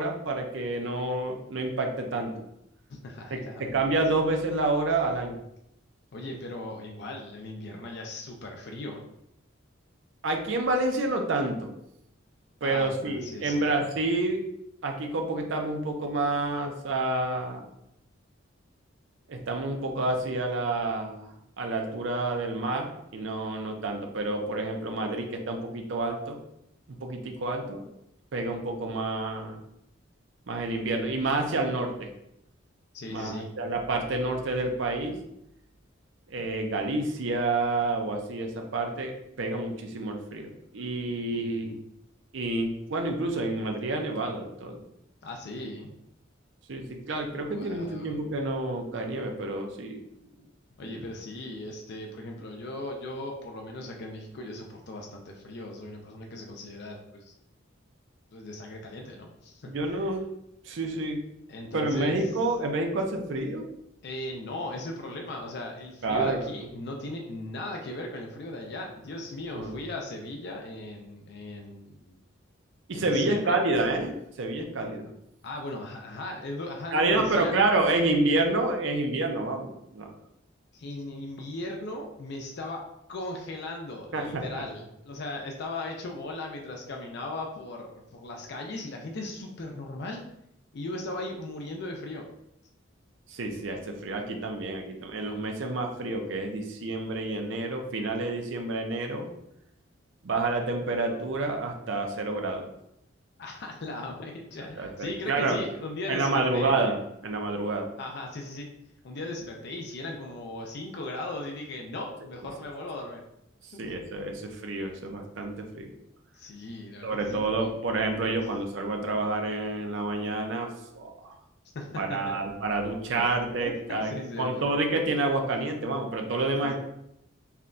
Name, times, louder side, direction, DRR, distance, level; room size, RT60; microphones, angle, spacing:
voice 1, 0.0-2.3 3.3-5.4 10.2-11.7 12.6-14.4 14.8-17.7 19.3-26.4 27.0-27.8 28.3-29.6 30.5-32.1 33.1-35.1 36.3-41.8 42.3-44.8 46.7-50.0 50.8-51.0 59.7-60.2 60.6-61.2 61.7-63.7 66.0-66.4 69.5-69.8 72.9-75.1 76.9-80.1 84.1-84.6 93.3-99.3 100.2-102.6 104.8-105.6 106.1-107.0 107.2-107.9 113.8-115.9 117.0-120.7 120.9-121.4 122.0-126.8, right 2 dB, 65° right, 3 dB, 0.5 m, -29 dB
voice 2, 2.9-3.9 6.1-9.0 12.6-13.9 32.9-33.5 41.3-41.8 45.2-45.9 47.4-48.2 50.8-57.3 58.3-60.1 61.5-62.2 64.0-72.2 72.9-73.6 75.4-77.6 80.7-82.8 83.1-90.2 90.7-92.2 103.4-106.8 108.0-108.7 109.0-113.2 113.6-113.9 116.3-117.8 121.7-122.4 124.0-124.7 126.6-126.7, left 2 dB, 55° left, 1 dB, 0.5 m, -38 dB
5.6 x 2.2 x 2.5 m, 0.79 s
head